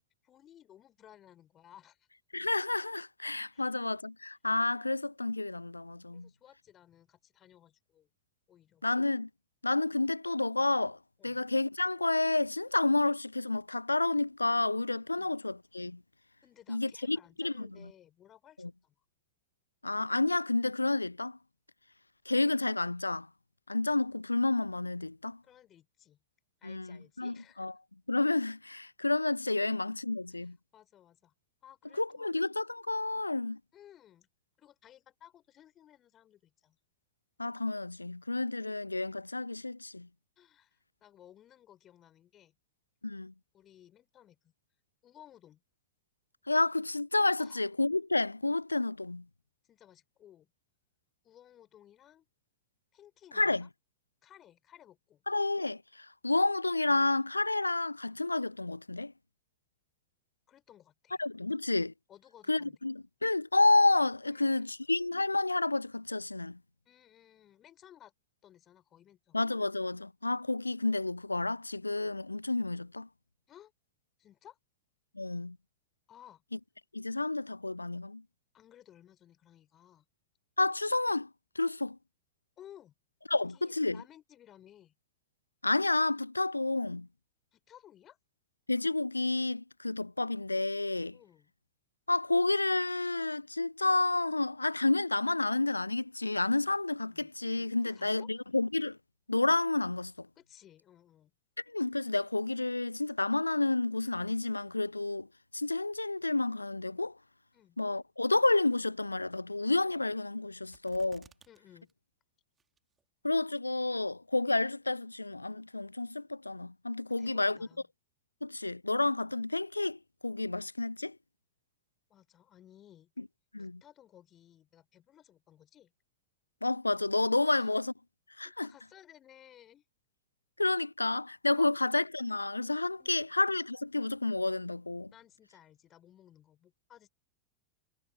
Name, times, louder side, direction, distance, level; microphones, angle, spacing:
voice 1, 0.2-2.1 3.5-3.7 6.1-8.1 8.5-8.9 11.2-11.4 15.1-15.4 16.4-18.9 25.4-26.2 26.6-27.7 29.6-29.7 30.3-31.3 31.6-32.4 33.1-33.3 33.7-34.3 34.6-36.8 40.4-42.5 43.5-44.5 45.0-45.6 47.4-47.6 49.6-50.5 51.2-52.3 52.9-53.7 54.2-55.2 60.5-61.2 62.1-62.8 64.3-64.7 66.8-68.1 68.4-69.4 73.5-73.7 74.2-74.6 76.1-76.4 78.5-80.0 82.6-82.9 83.3-84.9 87.5-88.2 91.1-91.5 97.1-97.3 97.7-98.3 100.4-101.3 107.5-107.8 111.5-111.9 117.2-117.9 122.1-123.1 123.6-125.9 127.4-127.8 128.4-129.9 131.6-131.7 133.0-133.1 135.1-137.1, left 11 dB, 30° left, 4.4 m, -58 dB
voice 2, 2.3-6.3 8.8-9.3 9.6-16.0 16.7-17.7 18.6-18.7 19.8-21.4 22.3-23.3 23.7-25.4 26.6-27.7 28.1-30.6 32.0-33.6 37.4-40.1 43.0-43.3 46.5-49.2 53.3-53.7 55.3-59.1 61.2-61.9 62.5-66.6 69.3-73.1 75.1-75.6 76.5-76.6 76.9-78.2 80.6-81.3 81.6-82.0 83.3-84.0 85.6-87.1 88.7-91.2 92.1-99.0 99.3-100.3 101.7-105.3 105.5-107.2 107.8-111.3 113.2-117.7 118.4-121.2 123.2-123.3 123.5-123.8 126.6-127.9 128.4-128.7 130.6-135.1, left 2 dB, 85° left, 0.3 m, -30 dB
sound 1, 110.7-111.6 111.9-112.0 112.6-113.0 113.6-113.7, right 6 dB, 20° right, 2.5 m, -60 dB
figure-of-eight pair, 90°, 0 cm